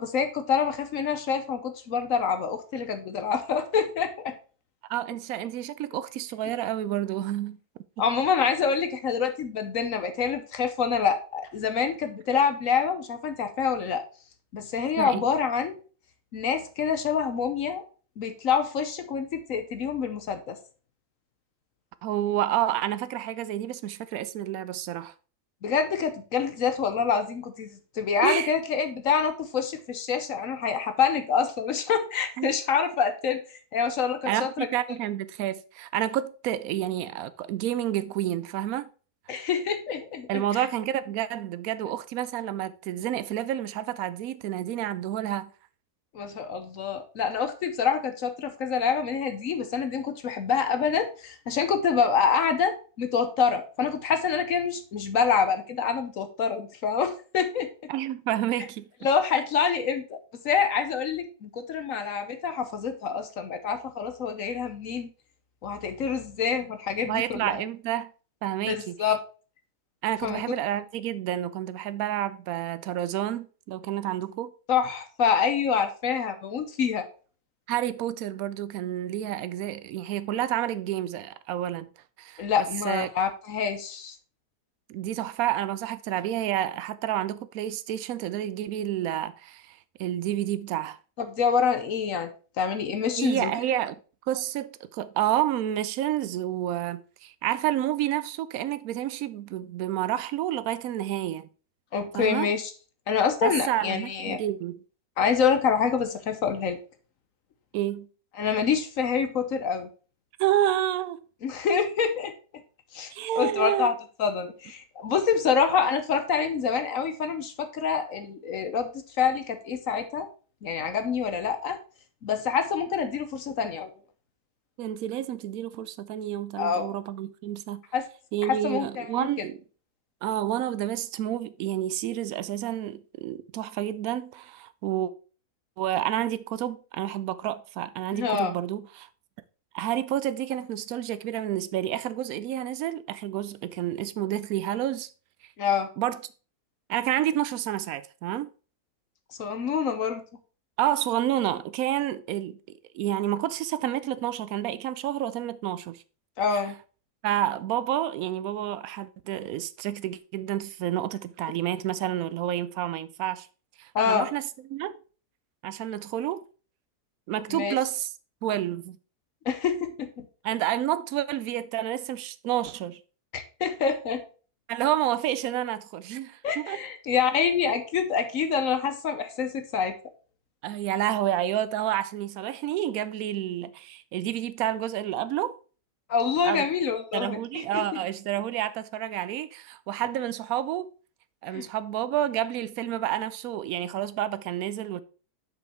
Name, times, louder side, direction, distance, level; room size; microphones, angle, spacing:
voice 1, 0.0-4.3 8.0-14.0 14.5-15.8 16.3-17.8 18.2-20.6 25.6-33.4 33.7-34.7 39.3-40.6 46.1-57.7 59.0-60.2 60.4-65.1 65.6-67.6 68.6-69.2 70.2-70.4 74.7-77.1 82.4-84.1 91.2-92.3 92.6-93.5 101.9-102.7 103.1-104.4 105.2-106.8 108.4-109.9 111.4-112.3 112.9-113.9 114.2-118.9 119.2-120.3 120.6-121.8 122.2-123.9 126.6-126.9 127.9-128.1 128.5-129.3 138.1-138.5 145.6-145.9 149.4-150.2 156.4-156.7 163.9-164.3 167.5-167.7 169.5-170.1 173.3-174.2 176.4-180.0 186.1-188.0 191.5-191.6, left 6 dB, 60° left, 1.1 m, -26 dB
voice 2, 4.9-7.6 15.0-15.2 22.0-25.1 28.2-28.5 32.4-32.5 34.3-38.9 40.3-45.5 57.9-58.9 67.1-68.1 68.4-69.2 70.0-74.5 77.7-81.9 82.2-83.1 84.9-91.0 93.2-94.0 94.3-101.5 102.1-102.5 103.4-104.8 107.7-108.1 110.4-111.2 113.1-113.9 124.8-127.8 128.3-129.6 130.2-135.1 135.8-139.1 139.7-145.1 146.0-146.2 146.9-148.5 150.8-156.0 157.2-163.5 163.8-164.4 164.7-165.0 165.6-166.4 167.3-168.1 168.4-169.0 170.4-173.0 174.7-176.8 180.6-185.6 186.4-186.7 187.1-190.9 191.4-195.0, right 12 dB, 70° right, 1.0 m, -29 dB
6.4 x 5.4 x 4.3 m
omnidirectional pair, 1.7 m